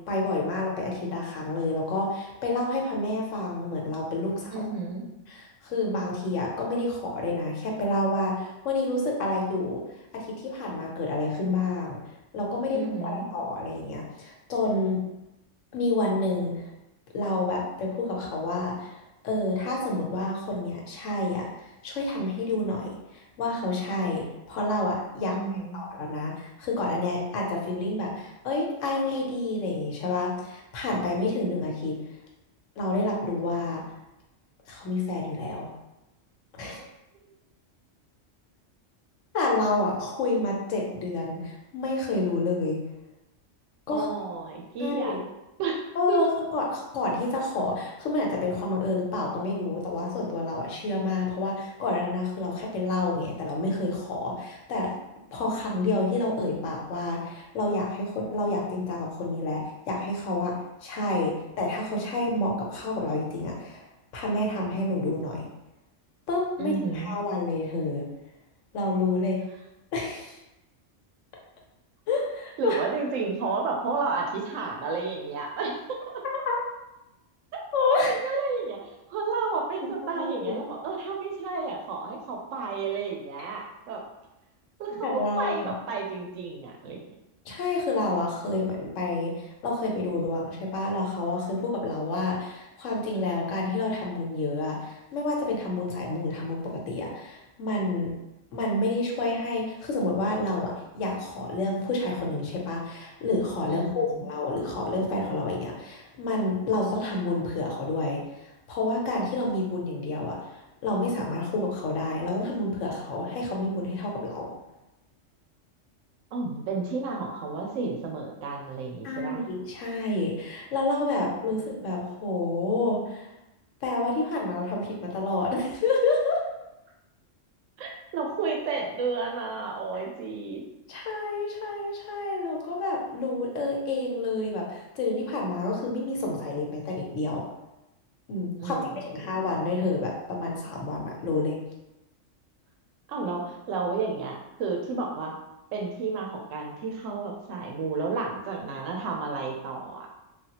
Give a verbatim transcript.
ไปบ่อยมากเราไปอาทิตย์ละครั้งเลยแล้วก็ไปเล่าให้พ่อแม่ฟังเหมือนเราเป็นลูกสาว อือหือคือบางทีอ่ะก็ไม่ได้ขอเลยนะแค่ไปเล่าว่าวันนี้รู้สึกอะไรอยู่อาทิตย์ที่ผ่านมาเกิดอะไรขึ้นบ้างเราก็ไม่ได้พูดอือหืออะไรต่ออะไรอย่างเงี้ยจนมีวันหนึ่งเราแบบไปพูดกับเขาว่าเออถ้าสมมติว่าคนเนี้ยใช่อ่ะช่วยทำให้ดูหน่อยว่าเขาใช่เพราะเราอ่ะอยากไปอือหือต่อแล้วนะคือก่อนอันเนี้ยอาจจะฟีลลิ่งแบบเอ้ยไอไงดีอะไรอย่างงี้ใช่ปะผ่านไปไม่ถึงหนึ่งอาทิตย์เราได้รับรู้ว่าเขามีแฟนอยู่แล้ว แต่เราอ่ะคุยมาเจ็ดเดือนไม่เคยรู้เลยก็โอ้ยเกลีใช่ยด เออคือก่อนก่อนที่จะขอคือมันอาจจะเป็นความบังเอิญหรือเปล่าก็ไม่รู้แต่ว่าส่วนตัวเราอะเชื่อมากเพราะว่าก่อนหน้านั้นคือเราแค่ไปเล่าไงแต่เราไม่เคยขอแต่พอครั้งเดียวที่เราเอ่ยปากว่าเราอยากให้คนเราอยากจริงจังกับคนนี้แหละอยากให้เขาอะใช่แต่ถ้าเขาใช่เหมาะกับเข้ากับเราจริงๆอะพาแม่ทำให้หนูดูหน่อยปุ๊บไม่ถึงอือหือห้าวันเลยเธอเรารู้เลย หรือว่าจริงๆเพราะว่าแบบพวกเราอธิษฐานอะไรอย่างเงี้ย โอ้ยก็เลยอย่างเงี้ยเพราะเราอะเป็นสไตล์อย่างเงี้ยเราบอกเออถ้าไม่ใช่อ่ะขอให้เขาไปอะไรอย่างเงี้ยแบบแล้วเขาก็ไปคือเรา แบบไปจริงๆอ่ะอะไรอย่างเงี้ยใช่คือเราอะเคยเหมือนไปเราเคยไปดูดวงใช่ปะแล้วเขาอะเคยพูดกับเราว่าความจริงแล้วการที่เราทำบุญเยอะอะไม่ว่าจะเป็นทำบุญสายมูหรือทำบุญปกติอะมันมันไม่ได้ช่วยให้คือสมมติว่าเราอะอยากขอเรื่องผู้ชายคนหนึ่งใช่ปะหรือขอเรื่องคู่อือหือของเราหรือขอเรื่องแฟนของเราอย่างเงี้ยมันเราต้องทำบุญเผื่อเขาด้วยเพราะว่าการที่เรามีบุญอย่างเดียวอะเราไม่สามารถคู่กับเขาได้เราต้องทำบุญเผื่อเขาให้เขามีบุญให้เท่ากับเรา อ๋อเป็นที่มาของคำว่าศีลเสมอกันอะไรอย่างงี้ใช่ใช่ป่ะใช่แล้วเราแบบรู้สึกแบบโหแปลว่าที่ผ่านมาเราทำผิดมาตลอด เราคุยเจ็ดเดือนอ่ะโอ้ยจีดใช่ใช่ใช่เราก็แบบรู้เออเองเลยแบบเจอที่ผ่านมาก็คือไม่มีสงสัยเลยแม้แต่นิดเดียวอืมความจริงไม่ถึงห้าวันด้วยเธอแบบประมาณสามวันอะรู้เลยอ้าวเราเราอย่างเงี้ยคือที่บอกว่าเป็นที่มาของการที่เข้าแบบสายมูแล้วหลังจากนั้นน่ะทำอะไรต่ออ่ะ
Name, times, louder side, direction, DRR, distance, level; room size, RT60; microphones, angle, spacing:
voice 1, 0.1-4.6 5.3-9.8 10.1-12.0 12.3-15.0 15.7-16.5 17.1-19.0 19.2-21.5 21.8-25.3 25.7-32.0 32.8-33.8 34.7-35.7 36.5-36.8 39.3-42.8 43.9-44.1 44.8-45.2 46.0-54.9 55.3-60.5 60.8-63.8 64.1-65.5 66.3-68.1 68.7-69.4 69.9-70.4 72.1-72.8 76.5-76.6 77.7-78.2 80.1-80.5 85.0-85.7 87.5-98.1 98.5-108.2 108.7-110.6 110.8-114.5 119.0-123.3 123.8-126.4 130.9-137.4 138.3-141.6, left 2 dB, 80° left, -1 dB, 1.1 m, -29 dB
voice 2, 4.5-5.1 12.7-13.3 25.3-25.8 36.6-36.8 43.9-45.2 45.6-46.3 66.6-67.1 72.6-76.0 77.5-77.6 78.0-84.0 84.8-87.1 103.7-104.3 116.3-119.4 127.8-130.6 138.6-139.4 143.1-145.3 145.7-150.1, right 4 dB, 85° right, 1 dB, 0.9 m, -31 dB
3.3 x 2.3 x 2.8 m, 0.94 s
omnidirectional pair, 1.3 m